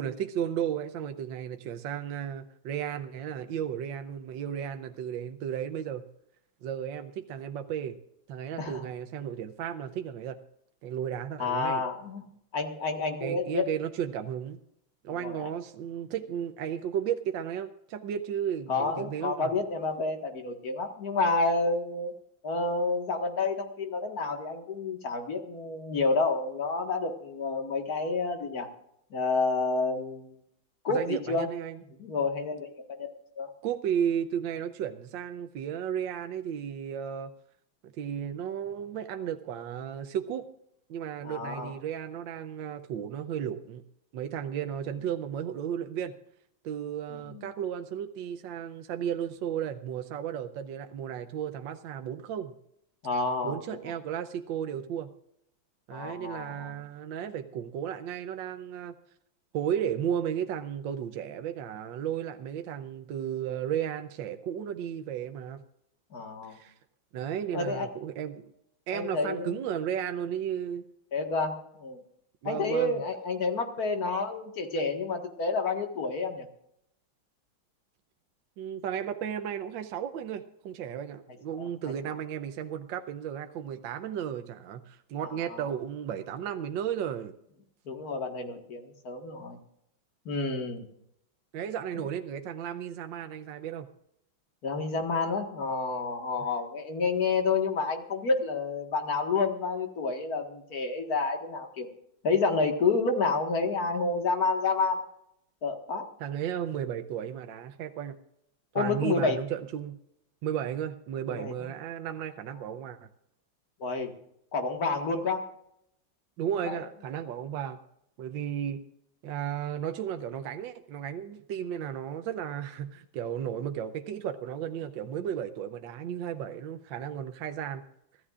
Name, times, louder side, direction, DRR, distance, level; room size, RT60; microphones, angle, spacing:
voice 1, 0.0-6.0 6.6-8.0 8.3-10.4 10.8-11.8 13.2-14.6 15.0-19.5 30.9-31.8 33.6-37.3 37.8-40.5 40.9-43.8 44.1-46.1 46.6-52.5 53.4-55.1 55.9-59.0 59.5-65.6 66.5-66.7 67.1-68.5 68.9-70.8 72.4-73.0 78.6-87.3 91.5-93.9 106.2-108.2 108.7-110.0 110.4-113.1 116.4-117.8 118.2-118.8 119.2-127.8, right 9 dB, 75° right, 7 dB, 1.4 m, -34 dB
voice 2, 11.4-12.2 12.5-13.6 15.2-15.5 18.7-22.1 22.4-28.7 29.1-30.4 30.8-31.5 32.0-33.1 33.4-33.5 41.2-41.7 47.1-47.5 53.0-53.8 55.9-56.8 66.1-66.6 67.5-67.9 68.9-69.6 71.1-72.0 72.5-76.4 81.6-81.7 85.2-85.6 87.9-89.6 90.3-90.9 91.9-92.0 94.6-101.9 102.2-105.0 105.6-106.1 108.7-109.4 111.3-111.7 113.8-114.1 114.5-115.4 116.7-116.8, left 3 dB, 50° left, 4 dB, 2.0 m, -29 dB
24.5 x 14.0 x 2.4 m, 0.76 s
omnidirectional pair, 2.2 m